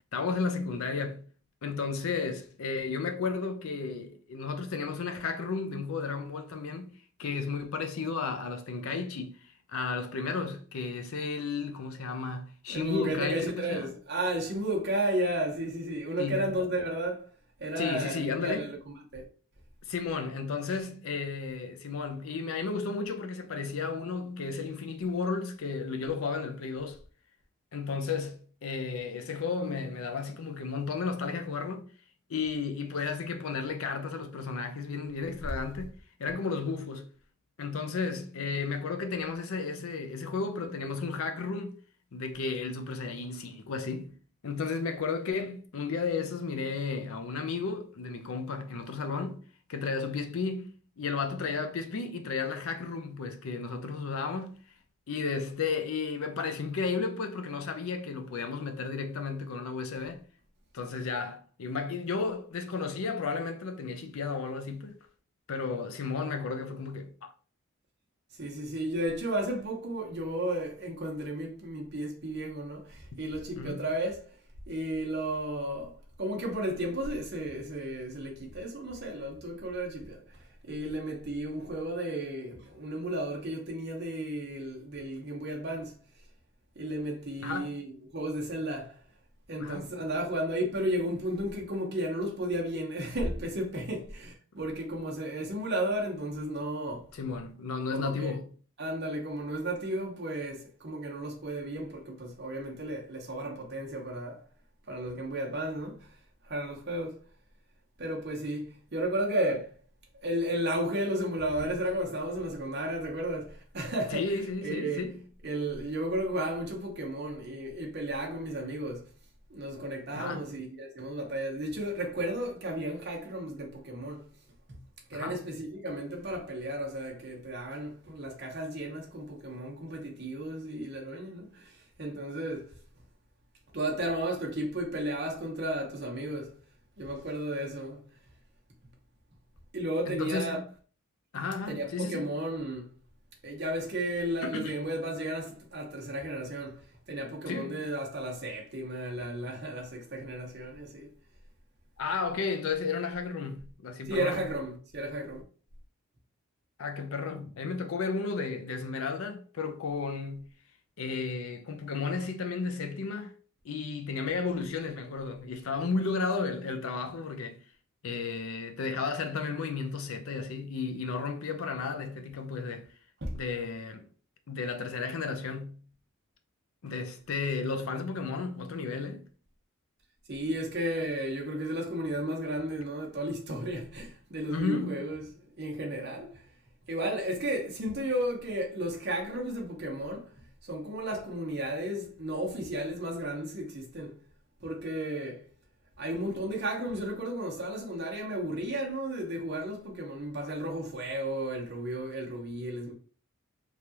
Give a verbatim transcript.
Estábamos en la secundaria. Entonces, eh, yo me acuerdo que nosotros teníamos una hack room de un juego de Dragon Ball también, que es muy parecido a, a los Tenkaichi, a los primeros, que es el, ¿cómo se llama? El Shin Budokai Budokai, creo que se llama. Tenkaichi tres. Ah, el Shin Budokai, ya, sí, sí, sí. Uno que eran Sí, dos de verdad. sí, sí, Era sí, genial ándale. el combate. Simón, entonces, eh, Simón, y me- a mí me gustó mucho porque se parecía a uno que es el Infinity Worlds, que lo- yo lo jugaba en el Play dos. Entonces, eh, ese juego me, me daba así como que un montón de nostalgia jugarlo. Y, y podías así que ponerle cartas a los personajes bien, bien extravagante. Eran como los bufos. Entonces, eh, me acuerdo que teníamos ese, ese, ese juego, pero teníamos un hack room de que el Super Saiyajin cinco así. Entonces, me acuerdo que un día de esos miré a un amigo de mi compa en otro salón que traía su P S P. Y el vato traía P S P y traía la hack room, pues, que nosotros usábamos. Y, de este, y me pareció increíble, pues, porque no sabía que lo podíamos meter directamente con una U S B. Entonces ya, y ma- y yo desconocía, probablemente lo tenía chipeado o algo así, pues. Pero Simón me acuerdo que fue como que, ah, Sí, sí, sí. Yo, de hecho, hace poco yo eh, encontré mi, mi P S P viejo, ¿no? Y lo chipeé ujú, otra vez. Y lo... Como que por el tiempo se, se, se, se le quita eso, no sé, lo tuve que volver a chipear. Y le metí un juego de... Un emulador que yo tenía del, del Game Boy Advance. Y le ajá, metí juegos de Zelda. ajá, Entonces andaba jugando ahí, pero llegó un punto en que como que ya no los podía bien el P S P. Porque como se, es emulador, entonces no... Simón, no, no es Como nativo. que, ándale, como no es nativo, pues como que no los puede bien porque pues obviamente le, le sobra potencia para, para los Game Boy Advance, ¿no? Para los juegos. Pero pues sí, yo recuerdo que el, el auge de los emuladores era cuando estábamos en la secundaria, ¿te acuerdas? Sí, sí, sí, Eh, sí, el, yo me acuerdo que jugaba mucho Pokémon y, y peleaba con mis amigos. Nos ajá, conectábamos y hacíamos batallas. De hecho, recuerdo que habían hack ROMs de Pokémon que eran ajá, específicamente para pelear, o sea, que te daban las cajas llenas con Pokémon competitivos y la roña, ¿no? Entonces, tú te armabas tu equipo y peleabas contra tus amigos. Yo me acuerdo de eso. Y luego entonces, tenía, ajá, ajá, tenía sí, sí, sí, Pokémon. Eh, ya ves que la- los Game Boy Advance llegan hasta a tercera generación. Tenía Pokémon sí. de hasta la séptima, la, la, la sexta generación y así. Ah, ok, entonces era una hack room, así Sí, era Hack perrona. ROM, sí era Hack ROM. Ah, qué perro. A mí me tocó ver uno de, de Esmeralda, pero con, eh, con Pokémon así también de séptima. Y tenía mega evoluciones, me acuerdo. Y estaba muy logrado el, el trabajo porque eh, te dejaba hacer también movimiento Z y así. Y, y no rompía para nada la estética pues de, de, de la tercera generación. De este, los fans de Pokémon, otro nivel, ¿eh? Sí, es que yo creo que es de las comunidades más grandes, ¿no? De toda la historia de los Ujú. videojuegos y en general. Igual, es que siento yo que los hackrooms de Pokémon son como las comunidades no oficiales más grandes que existen. Porque hay un montón de hackrooms. Yo recuerdo cuando estaba en la secundaria me aburría, ¿no? De, de jugar los Pokémon. Me pasé el rojo fuego, el rubio, el rubí, el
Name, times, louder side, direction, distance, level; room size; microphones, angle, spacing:
voice 1, 0.1-1.3 1.6-6.9 7.2-9.4 9.7-13.9 16.2-16.6 17.8-18.7 19.8-27.0 27.7-31.9 32.3-35.9 36.2-37.1 37.6-41.8 42.1-44.2 44.4-49.4 49.7-54.6 55.1-60.2 60.7-65.0 65.5-67.3 73.6-73.8 87.4-87.7 89.6-89.9 97.1-98.5 111.6-111.7 114.1-115.2 120.1-120.5 125.1-125.4 140.1-140.6 141.3-142.3 144.4-144.7 147.5-147.8 152.0-154.5 156.8-160.5 161.0-163.3 163.6-167.6 168.0-172.9 173.3-174.0 174.5-175.8 176.8-179.3 184.5-185.0, left 4 dB, 75° left, 0.5 m, -33 dB
voice 2, 12.7-17.2 17.6-19.2 68.4-74.3 74.7-86.0 86.8-89.0 89.5-97.1 97.9-98.3 98.8-104.4 104.9-106.1 106.4-107.2 108.0-109.8 110.1-115.1 115.4-119.1 119.5-124.3 124.7-124.8 125.1-132.7 133.7-136.6 137.0-138.1 139.7-140.6 141.7-142.9 143.4-151.1 154.1-155.4 173.2-173.4 180.3-186.5 186.9-194.2 194.6-195.5 196.0-202.9, right 1 dB, 50° right, 0.8 m, -33 dB
3.3 x 2.3 x 2.7 m
head